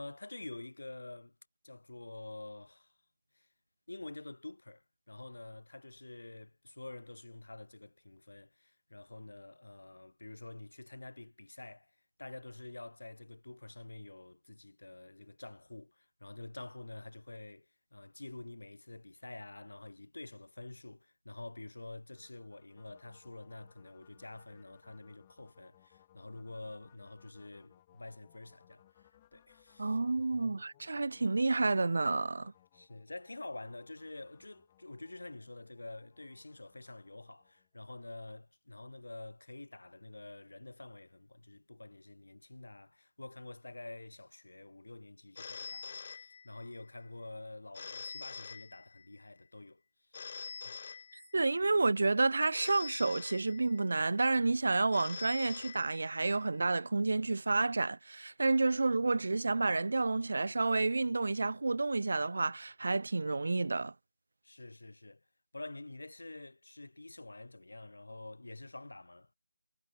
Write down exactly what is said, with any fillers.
呃，它就有一个叫做英文叫做 Duper，然后呢，它就是所有人都是用它的这个评分，然后呢，呃，比如说你去参加比比赛，大家都是要在这个 Duper 上面有自己的这个账户，然后这个账户呢，它就会呃记录你每一次的比赛啊，然后以及对手的分数，然后比如说这次我赢了，他输了，那可能我就加分，然后他那边就扣分，然后如果然后就是 vice versa 这样，对。哦，这还挺厉害的呢。是，这挺好玩的，就是就是我觉得就像你说的，这个对于新手非常友好，然后呢，然后那个可以打的那个人的范围也很广，就是不管你是年轻的啊，我有看过大概小学五六年级就开始打的，然后也有看过老人七八十岁也打得很厉害的都有。是因为我觉得它上手其实并不难，当然你想要往专业去打，也还有很大的空间去发展。但是就是说，如果只是想把人调动起来，稍微运动一下、互动一下的话，还挺容易的。是是是，不知道你你那次是第一次玩怎么样？然后也是双打吗？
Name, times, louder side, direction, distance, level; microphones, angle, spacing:
voice 1, 0.0-1.3 1.6-2.9 3.3-3.5 3.9-30.0 30.4-30.6 32.7-50.3 50.6-50.8 64.4-65.2 65.5-69.3, left 2 dB, 75° left, 1.7 m, -48 dB
sound 1, 22.1-38.3, left 13 dB, 20° left, 4.2 m, -66 dB
voice 2, 29.8-32.5 51.3-63.9, right 3 dB, 65° right, 0.4 m, -30 dB
Telephone, 45.4-46.9 47.7-49.2 50.1-51.6 52.5-54.0 54.9-56.4, left 5 dB, 40° left, 0.5 m, -45 dB
figure-of-eight pair, 160°, 0 cm